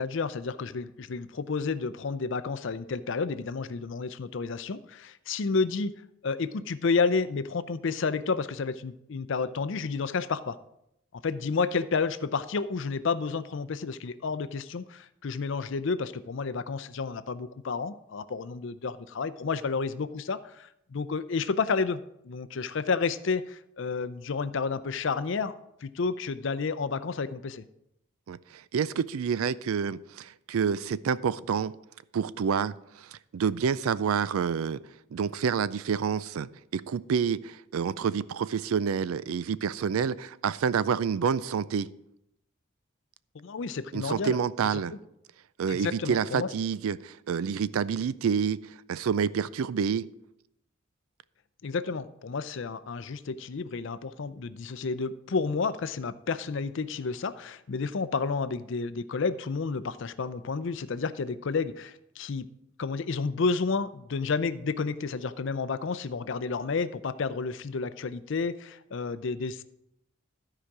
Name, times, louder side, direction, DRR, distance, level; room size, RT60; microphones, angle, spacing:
voice 1, 0.0-5.9 6.2-10.6 11.2-25.5 25.8-27.6 43.3-44.4 45.7-46.5 51.6-62.5 62.8-69.6, left 4 dB, 60° left, 14 dB, 0.5 m, -31 dB
voice 2, 28.3-31.7 32.1-34.8 35.1-41.9 43.9-44.9 45.6-48.6 48.9-50.1, right 6 dB, 85° right, 18 dB, 0.4 m, -28 dB
13.0 x 4.9 x 6.0 m, 0.83 s
head